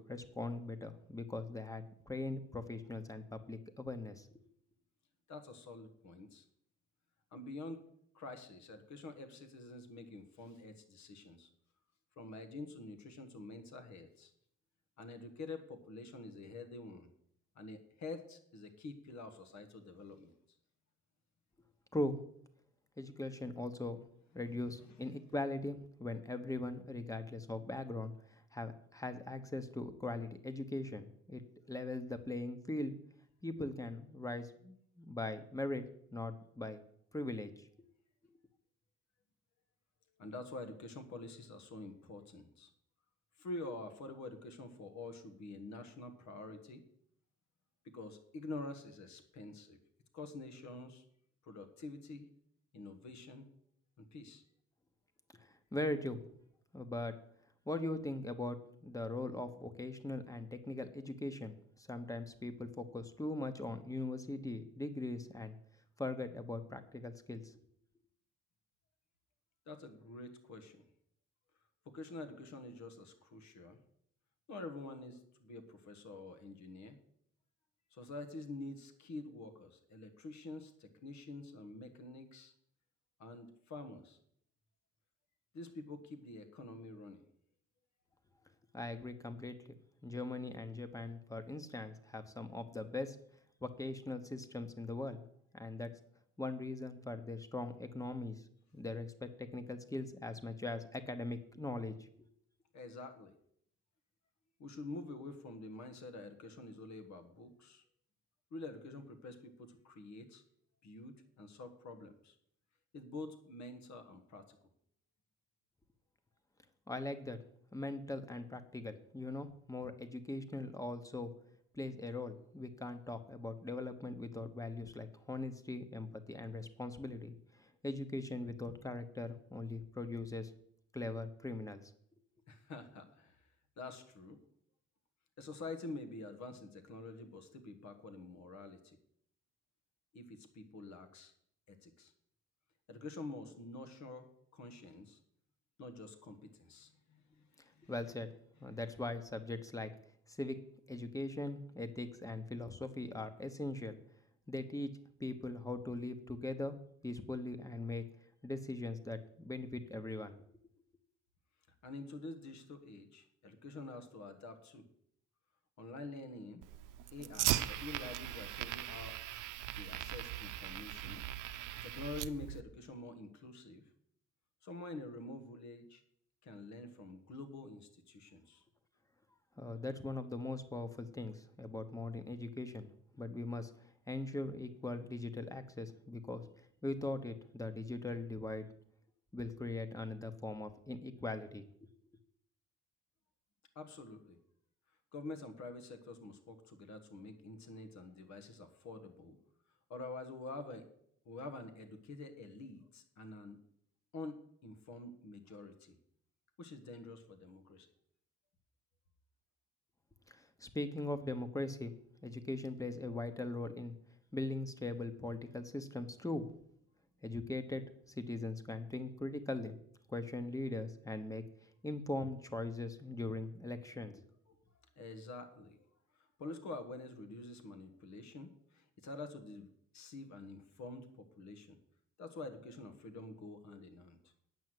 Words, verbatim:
respond better because they had trained professionals and public awareness. That's a solid point. And beyond crisis, education helps citizens make informed health decisions, from hygiene to nutrition to mental health. An educated population is a healthy one, and a- health is a key pillar of societal development. True, education also reduces inequality when everyone, regardless of background, have, has access to quality education. It levels the playing field. People can rise by merit, not by privilege. And that's why education policies are so important. Free or affordable education for all should be a national priority because ignorance is expensive. It costs nations productivity, innovation, and peace. Very true. But what do you think about the role of vocational and technical education? Sometimes people focus too much on university degrees and forget about practical skills. That's a great question. Vocational education is just as crucial. Not everyone needs to be a professor or engineer. Societies need skilled workers, electricians, technicians, and mechanics, and farmers. These people keep the economy running. I agree completely. Germany and Japan, for instance, have some of the best vocational systems in the world, and that's one reason for their strong economies. They respect technical skills as much as academic knowledge. Exactly. We should move away from the mindset that education is only about books. Real education prepares people to create, build, and solve problems. It's both mental and practical. I like that mental and practical. You know, more educational also plays a role. We can't talk about development without values like honesty, empathy, and responsibility. Education without character only produces clever criminals. That's true. A society may be advanced in technology but still be backward in morality if its people lacks ethics. Education must nurture conscience, not just competence. Well said. Uh, That's why subjects like civic education, ethics, and philosophy are essential. They teach people how to live together peacefully and make decisions that benefit everyone. And in today's digital age, education has to adapt to online learning, A I, or e-libraries are changing how we access information. Technology makes education more inclusive. Someone in a remote village can learn from global institutions. Uh, that's one of the most powerful things about modern education. But we must ensure equal digital access because without it, the digital divide will create another form of inequality. Absolutely. Governments and private sectors must work together to make internet and devices affordable. Otherwise, we'll have, a, we'll have an educated elite and an uninformed majority, which is dangerous for democracy. Speaking of democracy, education plays a vital role in building stable political systems too. Educated citizens can think critically, question leaders, and make informed choices during elections. Exactly. Political awareness reduces manipulation. It's harder to deceive an informed population. That's why education and freedom go hand in hand.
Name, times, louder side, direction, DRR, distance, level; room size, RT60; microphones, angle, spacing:
voice 1, 0.0-4.3 21.9-22.2 23.0-24.0 24.3-31.4 31.7-33.0 33.4-35.8 36.1-36.8 37.1-37.7 55.3-56.2 56.7-57.1 57.7-65.6 66.0-67.5 88.7-89.8 90.0-93.2 93.6-95.3 95.5-95.9 96.4-98.4 98.7-101.9 116.9-117.4 117.7-121.3 121.7-130.5 130.9-131.9 147.9-148.3 148.6-149.9 150.3-150.6 150.9-154.0 154.5-154.9 155.2-156.7 157.0-158.1 158.4-160.4 179.6-182.9 183.1-188.7 189.3-191.7 210.3-211.9 212.2-213.9 214.3-216.5 217.2-219.8 220.1-224.2, left 2 dB, 10° left, 10 dB, 1.1 m, -41 dB
voice 2, 5.3-6.4 7.3-7.8 8.1-11.5 12.2-14.3 15.0-17.1 17.5-20.3 24.7-25.3 40.2-42.7 43.4-46.8 47.8-49.8 50.1-51.0 51.4-52.3 52.7-53.5 54.0-54.4 69.7-70.8 71.8-73.8 74.5-77.0 77.9-82.5 83.2-84.2 85.5-87.2 102.7-103.3 104.6-107.8 108.5-110.4 110.8-112.3 112.9-114.6 132.5-133.5 133.8-134.4 135.4-139.0 140.1-141.3 141.7-142.1 142.9-145.2 145.8-147.9 148.7-148.8 161.8-164.8 165.8-166.6 167.1-169.2 169.8-171.2 171.6-173.8 174.6-176.0 176.4-178.6 193.7-194.4 195.1-199.4 199.9-200.9 201.2-203.6 204.1-206.0 206.6-207.9 225.0-225.9 226.1-231.8 232.2-234.3, left 2 dB, 65° left, 9 dB, 1.5 m, -48 dB
Fire, 166.6-172.6, right 13 dB, 90° right, 0.6 m, -39 dB
9.4 x 6.3 x 7.8 m, 0.68 s
cardioid pair, 90°, 30 cm